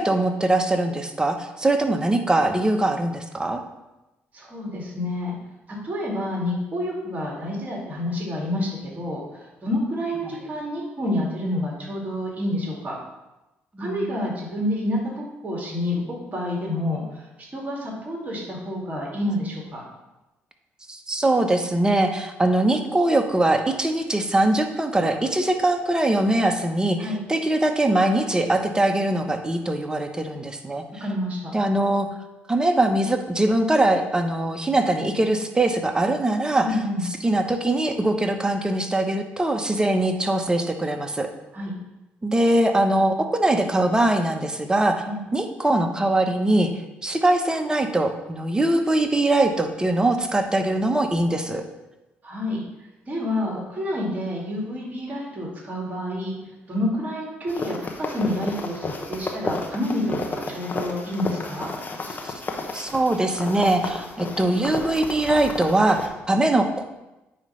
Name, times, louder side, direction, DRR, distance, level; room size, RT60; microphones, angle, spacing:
voice 1, 0.0-3.6 10.2-10.3 13.8-14.2 20.9-27.0 27.3-30.8 31.5-32.1 32.5-36.7 37.2-41.3 42.2-45.0 45.3-46.7 47.0-51.6 62.2-62.3 62.7-66.8, right 1 dB, 15° right, 5 dB, 1.0 m, -22 dB
voice 2, 4.3-5.4 5.7-13.0 13.8-17.2 17.5-19.8 27.0-27.2 31.0-31.5 36.6-37.0 41.5-41.7 45.1-45.2 52.2-52.6 53.1-56.4 56.7-61.7, left 1 dB, 30° right, -3 dB, 2.5 m, -28 dB
Snow walking sound, 57.5-66.1, left 3 dB, 40° left, 1.2 m, -32 dB
9.1 x 3.1 x 5.7 m, 1.0 s
supercardioid pair, 65°, 5 cm